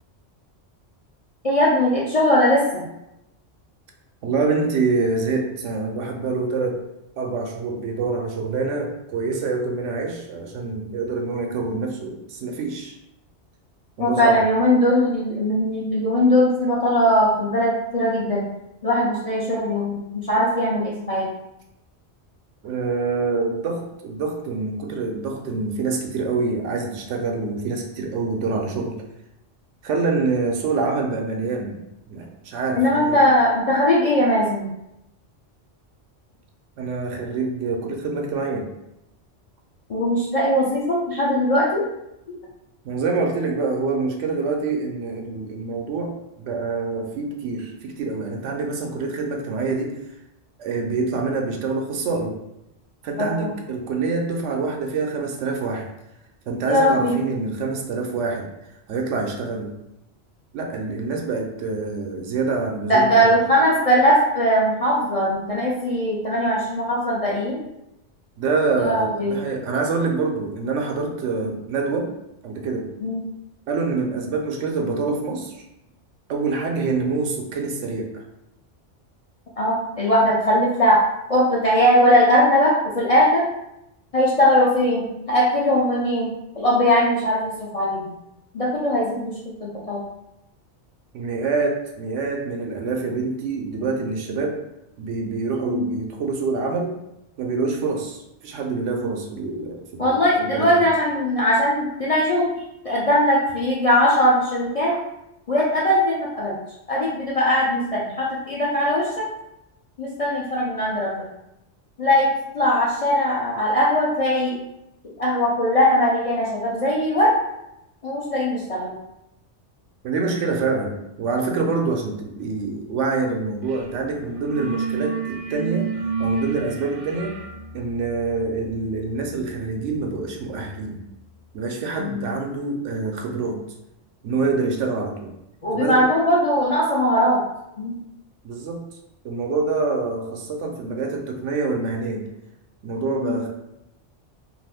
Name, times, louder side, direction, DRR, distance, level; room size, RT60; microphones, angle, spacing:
voice 1, 1.4-2.8 14.0-18.4 18.8-21.3 32.8-34.7 39.9-41.8 53.2-53.5 56.7-57.2 62.9-67.6 68.8-69.4 73.0-73.2 79.6-81.0 81.3-83.5 84.1-88.1 88.5-90.0 95.7-95.9 99.4-99.6 100.0-102.5 102.8-105.0 105.5-106.5 106.9-109.1 110.0-111.3 112.0-114.6 115.2-117.3 118.0-118.9 132.0-132.3 135.6-137.4 137.8-138.0 143.2-143.4, equal, 50° left, -6 dB, 0.4 m, -20 dB
voice 2, 4.2-6.8 7.2-13.0 14.0-14.5 22.6-29.0 29.8-31.8 32.1-33.3 36.8-38.7 42.8-49.9 50.6-52.4 53.0-55.9 56.5-58.5 58.9-59.8 60.5-63.3 68.4-72.1 72.4-72.9 73.7-75.6 76.3-78.2 91.1-94.6 95.0-97.0 97.4-100.7 120.0-125.9 126.2-127.4 127.7-131.0 131.5-133.6 134.2-135.3 135.7-136.1 138.4-138.8 139.2-142.2 142.8-143.5, right 4 dB, 80° right, 2 dB, 0.9 m, -26 dB
sound 1, 123.7-123.9 124.2-130.8, right 6 dB, 60° right, 0.3 m, -31 dB
2.6 x 2.4 x 3.4 m, 0.87 s
omnidirectional pair, 1.2 m